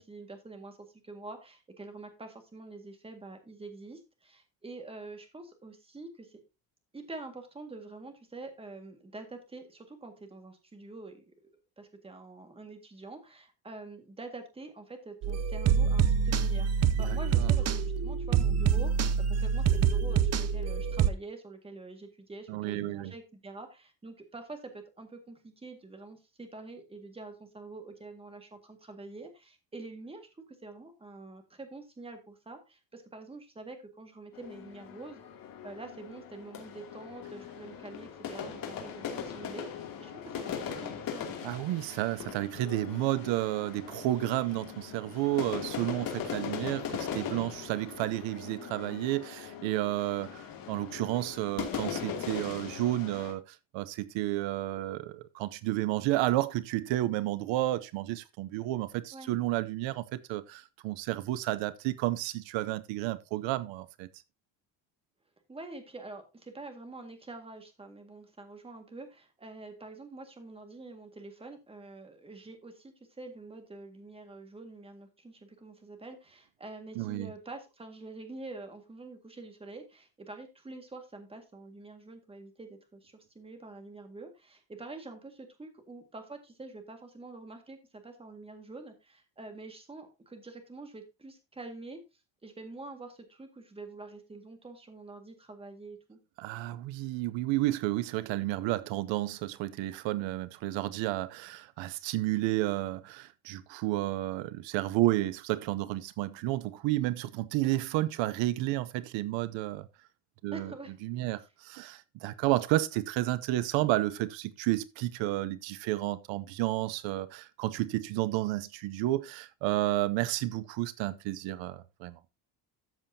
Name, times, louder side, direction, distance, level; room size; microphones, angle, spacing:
voice 1, 0.0-6.4 6.9-11.5 11.8-35.2 35.6-41.3 59.1-59.3 65.5-92.0 92.4-96.2 107.6-107.8 110.5-110.9, right 3 dB, 15° right, 1.8 m, -46 dB
sound 1, 15.2-21.1, right 7 dB, 35° right, 0.6 m, -26 dB
voice 2, 17.0-17.5 22.5-23.1 41.4-64.1 77.0-77.3 96.4-109.9 110.4-110.7 111.0-122.2, right 16 dB, 85° right, 0.8 m, -31 dB
sound 2, 34.3-53.3, left 7 dB, 50° left, 2.6 m, -40 dB
13.5 x 7.0 x 2.7 m
cardioid pair, 150°, 44 cm